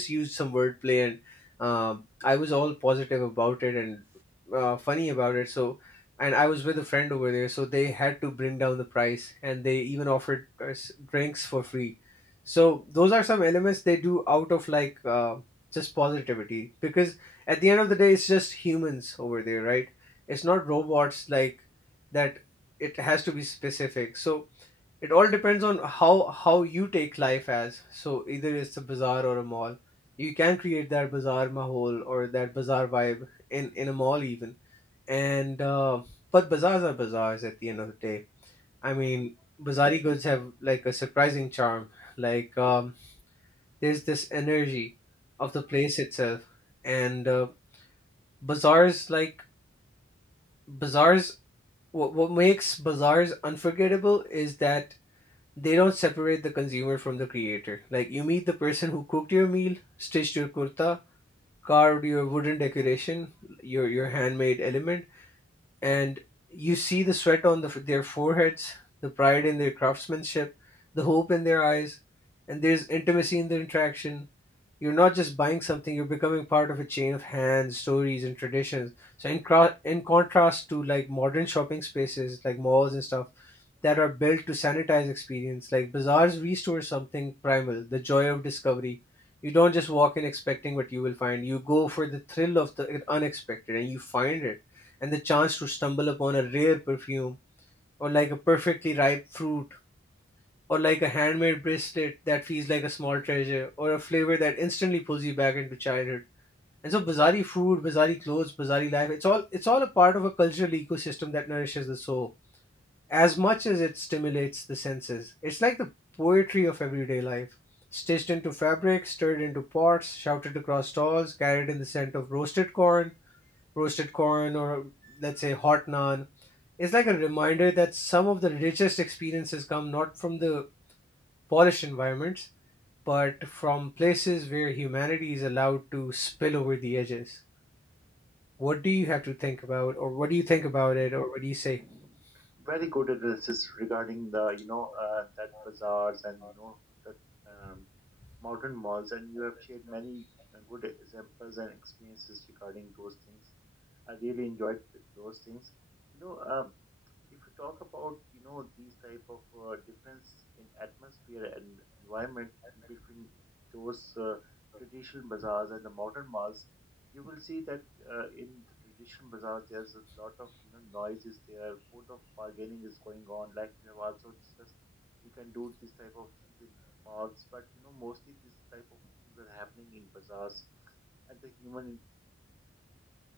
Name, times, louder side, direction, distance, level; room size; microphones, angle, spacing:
voice 1, 0.0-4.0 4.5-5.9 6.2-11.9 12.5-15.4 15.7-19.8 20.3-21.5 22.1-22.3 22.8-24.4 25.0-29.7 30.2-33.3 33.5-34.5 35.1-36.0 36.3-38.2 38.8-39.3 39.6-43.1 43.8-44.9 45.4-46.4 46.8-47.5 48.4-49.3 50.7-51.3 51.9-54.8 55.6-61.0 61.6-63.3 63.6-65.3 65.8-66.2 66.5-68.8 69.2-70.5 70.9-72.0 72.5-74.2 74.8-83.5 83.8-89.0 89.4-97.3 98.0-99.6 100.7-106.2 106.8-112.3 113.1-115.9 116.2-117.5 117.9-123.1 123.8-126.2 126.8-130.6 131.5-132.5 133.1-137.4 138.6-141.8, left 2 dB, 10° left, 0.3 m, -26 dB
voice 2, 141.8-146.8 147.0-147.1 147.5-147.8 148.4-150.2 150.5-153.4 154.1-154.8 155.2-155.7 156.1-156.7 157.4-162.5 162.9-163.3 163.7-164.4 164.8-166.6 167.1-168.6 169.0-174.5 175.4-176.3 176.6-176.7 177.1-178.2 178.7-178.8 179.4-180.6 181.3-182.1, equal, 10° right, 0.7 m, -40 dB
7.0 x 2.6 x 2.5 m
head